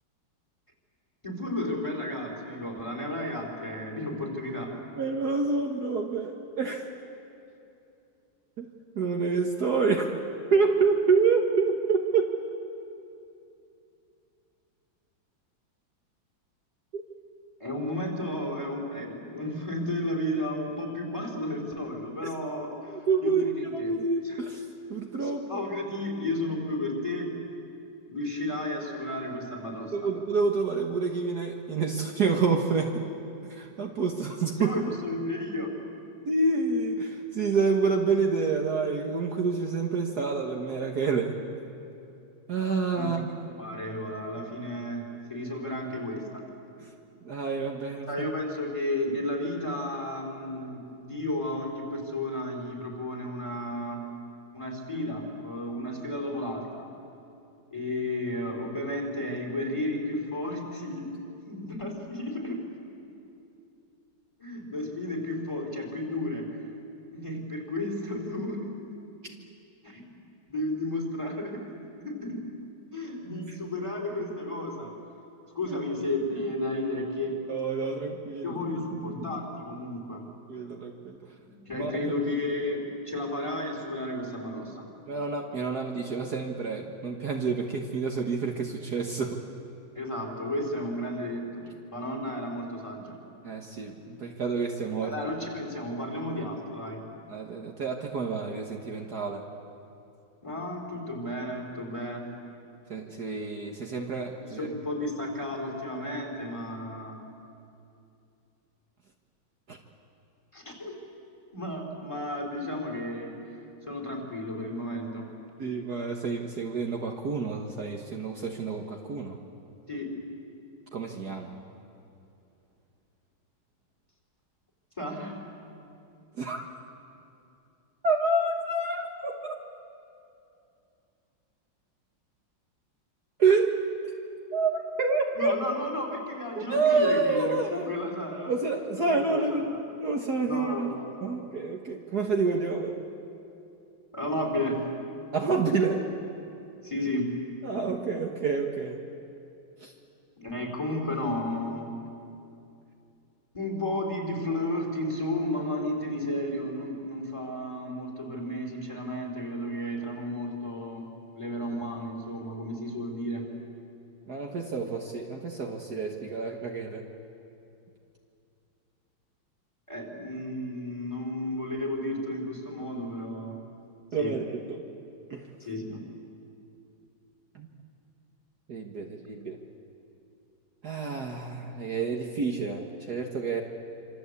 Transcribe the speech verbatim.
In fondo sei un bel ragazzo, Nicola, ne avrai altre di opportunità. Eh, non lo so, però vabbè. Non è storia. È un momento, è un, è un momento della vita un po' più basso del solito, però Non io direi funziona che così, purtroppo. sfogati, io sono qui per te, riuscirai a superare questa Devo, batosta. devo trovare pure chi viene in storia con me. Al posto No, mi suo. posso venire io. Sì, sì, sarebbe una bella idea, dai. Comunque tu sei sempre stata per me, Rachele. Non ti Ah, preoccupare, ora alla fine si risolverà anche questa. dai, va bene, Sai, io fai. penso che nella vita mh, Dio a ogni persona gli propone una, una sfida, eh, una sfida dopo l'altra. E eh, ovviamente i guerrieri più forti da sfide, da sfide più forti, cioè più dure. E per questo tu devi dimostrare di superare questa cosa. Scusami se ti viene da ridere, è che No, no, io tranquillo, voglio supportarti comunque. tranquillo, tranquillo. Cioè, Ma credo che ce la farai a superare questa batosta. mia nonna, mia nonna mi diceva sempre, non piangere perché è finita, sorridi perché è successo. Esatto, questo è un grande detto. La nonna era molto saggia. Eh sì, peccato che sia Ma dai, morta. non ci pensiamo, parliamo di altro, dai. A te, a te- a te come va la vita sentimentale? Ah, tutto bene, tutto bene. Sei, sei, sei sempre... Forse un sei- po' distaccato ultimamente, ma... ma, ma diciamo che sono tranquillo per il momento. Sì, ma stai, stai vedendo qualcuno? Stai, uscendo- stai uscendo con qualcuno? Sì, Come si chiama? Sara, no, no, no, no, perché piangi? Non credere che con quella Sara Non sai, sai, stia no, no, fidanzata. non sai, no, No, no, no. no. Ok, ok. Come fai di cognome? Amabile. Amabile? Sì, sì. Ah, ok, ok, ok. E comunque no, un po' di, di flirt, insomma, ma niente di serio, non, non fa molto per me, sinceramente, credo che tra non molto leverò mano, insomma, come si suol dire. Ma non pensavo fossi, non pensavo fossi lesbica, la, Rachele. Eh, mm, non volevo dirtelo in questo modo, però Però me sì, l'hai detto. sì, sì. Terribile, terribile. Ah, è difficile. Cioè, certo che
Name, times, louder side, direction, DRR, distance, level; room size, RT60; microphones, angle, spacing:
voice 1, 1.2-4.7 17.6-23.9 24.2-24.4 25.2-27.3 28.1-30.1 34.6-35.7 42.9-43.1 43.6-46.4 48.1-54.0 54.5-56.9 57.7-61.1 61.4-62.6 64.4-66.6 67.1-68.7 69.8-70.0 70.5-71.6 72.0-72.4 72.9-74.9 75.5-77.4 78.4-80.2 81.4-84.9 89.9-93.2 95.0-97.0 100.4-102.3 104.4-107.2 110.5-111.0 111.5-113.3 113.9-115.3 119.9-120.2 125.0-125.4 135.3-138.5 139.0-139.6 140.4-141.3 144.1-144.8 146.8-147.3 150.4-151.9 153.5-161.0 161.3-163.5 169.9-173.6 174.2-174.3 175.6-176.0, left 1 dB, 15° left, 1 dB, 4.7 m, -33 dB
voice 2, 5.0-6.8 8.6-8.7 9.0-10.1 10.5-12.3 16.9-17.0 22.2-22.3 23.1-25.6 29.9-33.0 33.5-34.8 36.3-41.4 42.5-43.3 47.2-48.3 75.7-75.8 77.5-78.6 80.5-81.2 81.8-82.2 85.1-89.4 93.4-95.1 97.3-99.5 102.9-104.7 109.7-109.8 115.6-119.4 120.9-121.6 126.4-126.7 128.0-129.6 133.4-133.8 134.5-135.6 136.6-138.0 138.5-140.9 141.2-143.0 145.3-146.1 147.6-149.0 149.8-149.9 164.3-167.1 174.1-174.8 175.3-175.5 177.6-177.7 178.7-179.6 180.8-183.6, right 4 dB, 50° right, 1 dB, 1.9 m, -28 dB
27.0 x 26.5 x 8.4 m, 2.7 s
omnidirectional pair, 2.2 m